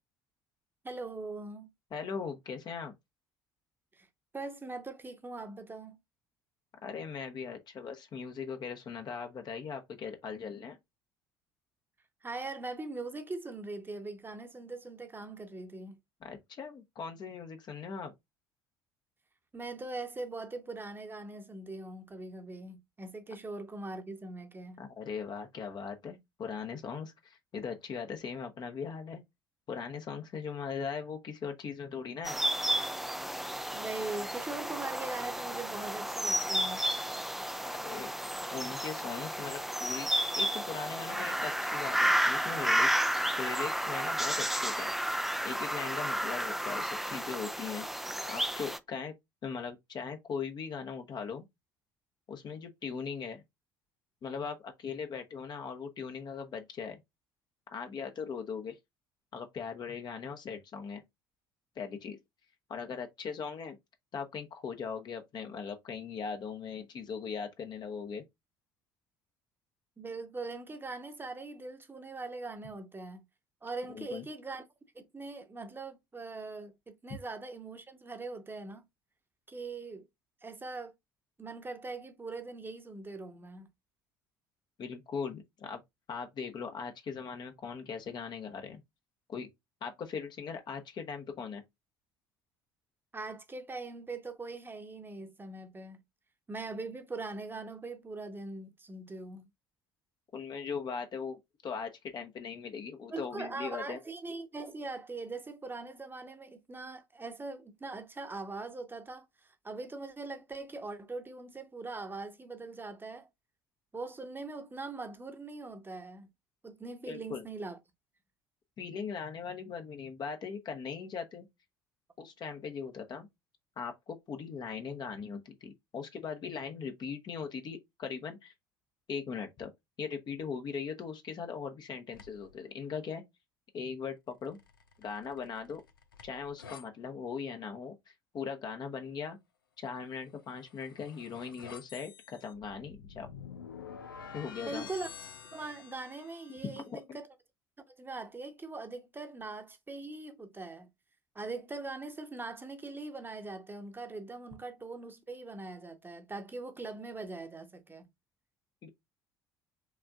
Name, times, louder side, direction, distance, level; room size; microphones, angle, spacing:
voice 1, 0.8-1.7 3.9-4.1 4.3-6.0 12.2-16.0 19.5-24.8 33.7-36.8 70.0-73.2 73.6-74.6 74.9-78.9 79.5-80.1 80.4-80.9 81.4-83.7 93.1-96.0 96.5-99.5 103.1-109.3 109.6-113.3 113.9-116.3 116.6-117.8 144.6-145.1 145.5-147.3 147.9-150.9 151.3-158.1, right 3 dB, 20° right, 1.1 m, -41 dB
voice 2, 1.9-2.9 6.8-10.8 16.2-18.1 24.8-29.2 29.7-32.4 37.8-38.1 38.5-40.1 40.4-43.0 43.4-47.9 48.3-49.1 49.4-51.5 52.3-53.4 54.2-57.0 57.7-58.8 59.3-61.0 61.8-62.2 62.7-63.8 64.1-68.2 73.9-74.2 84.8-85.8 86.1-88.8 89.3-89.5 89.8-91.6 100.3-104.0 117.1-117.5 118.8-121.5 122.2-123.3 123.8-128.5 129.1-129.7 130.0-133.2 133.7-134.6 135.0-135.8 136.2-139.4 139.8-143.3 144.3-144.9 146.5-147.0 158.8-158.9, left 6 dB, 40° left, 1.0 m, -39 dB
sound 1, 32.2-48.8, equal, ahead, 0.5 m, -32 dB
tts examples, 132.1-132.6 134.4-136.8 140.3-146.7, left 7 dB, 80° left, 0.5 m, -49 dB
5.6 x 3.5 x 2.4 m
figure-of-eight pair, 60°, 11 cm